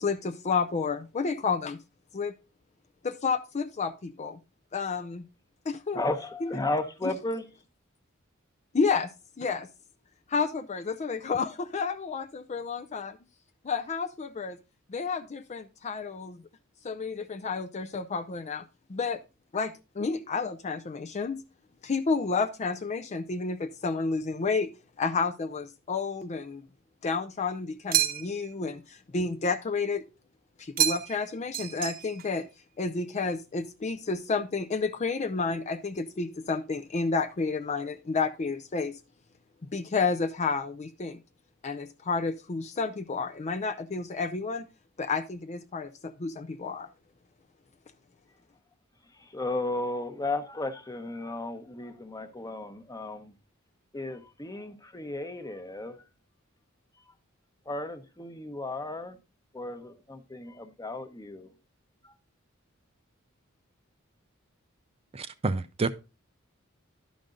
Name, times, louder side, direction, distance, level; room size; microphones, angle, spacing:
voice 1, 0.0-1.8 2.1-2.3 3.0-4.4 4.7-5.3 5.7-6.0 6.4-6.6 8.7-9.1 9.4-9.7 10.3-13.2 13.6-14.6 14.9-16.4 16.8-18.6 18.9-19.2 19.5-21.4 21.8-24.7 25.0-26.6 27.0-30.0 30.6-32.5 32.8-39.0 39.6-41.2 41.6-44.7 45.0-46.9, left 4 dB, 35° left, 0.5 m, -30 dB
voice 2, 5.9-7.4 49.1-53.3 53.9-56.0 57.1-57.2 57.7-59.2 59.5-61.5 62.0-62.1, left 2 dB, 15° left, 1.0 m, -34 dB
sound 1, 27.9-28.5 30.8-31.3 31.5-32.3, right 12 dB, 45° right, 0.8 m, -28 dB
voice 3, 65.1-65.9, right 3 dB, 30° right, 0.5 m, -29 dB
11.5 x 5.2 x 3.8 m
head